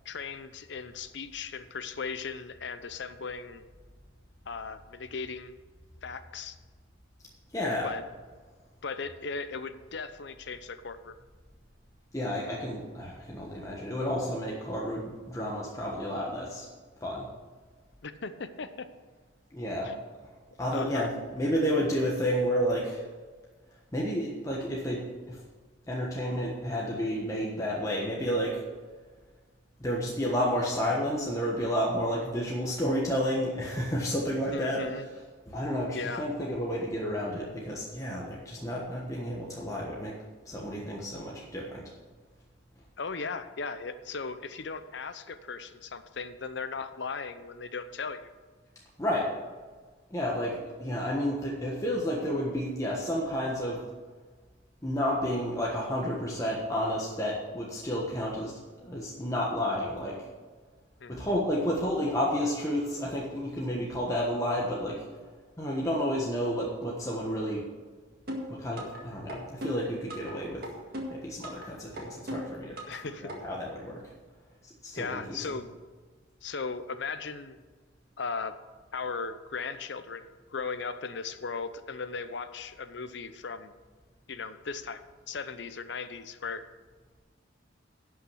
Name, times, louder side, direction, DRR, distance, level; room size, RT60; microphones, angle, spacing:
voice 1, 0.0-3.6 4.5-5.5 6.0-6.6 7.8-8.0 8.8-11.1 18.0-18.9 19.8-20.1 20.7-21.1 34.5-35.0 35.9-36.3 43.0-48.3 61.0-61.4 72.9-73.3 74.9-75.7 76.4-77.6 78.2-78.6 78.9-83.7 84.3-86.6, left 4 dB, 65° left, 11 dB, 0.7 m, -37 dB
voice 2, 7.5-7.9 12.1-16.7 17.0-17.3 19.5-19.9 20.6-21.1 21.3-23.0 23.9-25.0 25.3-25.4 25.9-28.5 29.8-34.8 35.5-40.1 40.4-41.8 49.0-49.3 50.1-53.8 54.8-58.5 58.8-60.2 61.1-65.0 65.6-67.6 68.5-70.6 71.1-72.8 73.2-74.0 74.8-75.4, equal, 15° left, -4 dB, 1.3 m, -31 dB
sound 1, 68.3-69.0 69.3-70.3 70.6-71.7 72.0-73.0 73.3-73.4, equal, 55° right, 2.0 m, -37 dB
11.5 x 5.8 x 6.3 m, 1.4 s
head